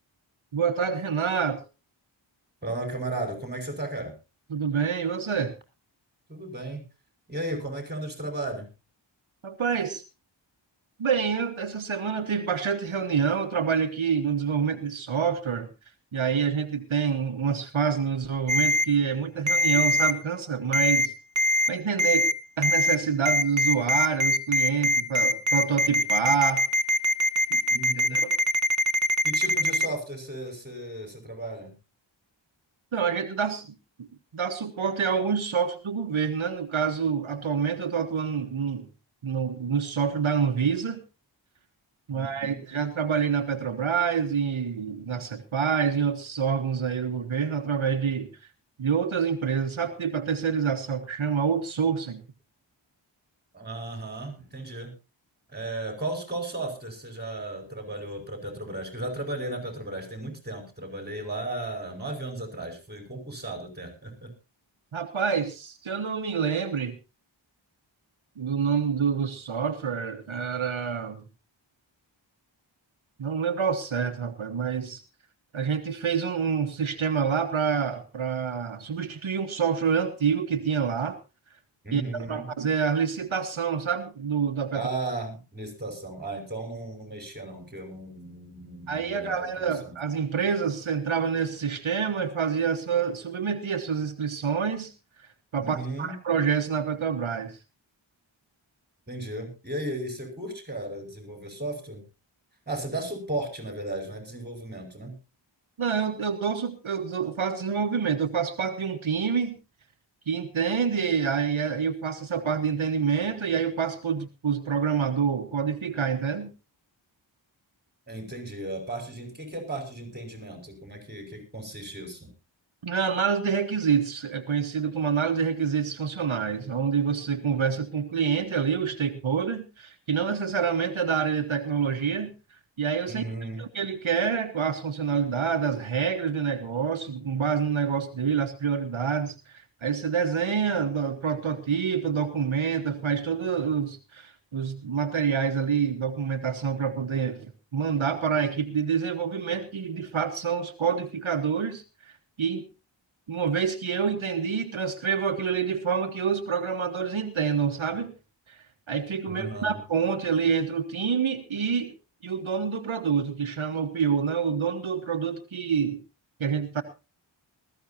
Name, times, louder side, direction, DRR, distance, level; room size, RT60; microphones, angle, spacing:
voice 1, 0.5-1.6 4.5-5.5 9.4-10.0 11.0-15.7 16.1-21.1 21.7-22.3 22.6-26.6 27.5-27.6 28.1-28.3 32.9-34.1 34.3-38.9 39.2-41.0 42.1-48.3 48.8-52.2 64.9-67.0 68.4-71.2 73.2-75.0 75.5-81.2 81.9-82.0 82.3-84.8 88.9-94.9 95.5-97.6 105.8-109.6 110.3-116.5 122.8-132.3 132.8-133.2 133.6-152.7 153.3-158.1 158.5-161.9 162.2-166.0 166.4-166.8, right 6 dB, 80° right, 6 dB, 1.2 m, -27 dB
voice 2, 2.6-4.1 6.3-6.8 7.3-8.7 27.7-28.2 29.2-31.7 42.1-42.6 53.5-54.9 55.5-64.3 81.8-82.5 84.7-90.0 95.6-96.1 99.1-102.0 102.7-105.2 118.1-122.3 133.1-133.6 159.3-159.8, right 2 dB, 20° right, 5 dB, 5.7 m, -35 dB
Ringtone, 18.5-18.8 19.5-20.1 20.7-21.1 21.4-21.7 22.0-22.3 22.6-22.9 23.2-29.9, left 1 dB, 35° right, 1.6 m, -22 dB
19.5 x 14.5 x 2.8 m, 0.30 s
wide cardioid pair, 75°, 48 cm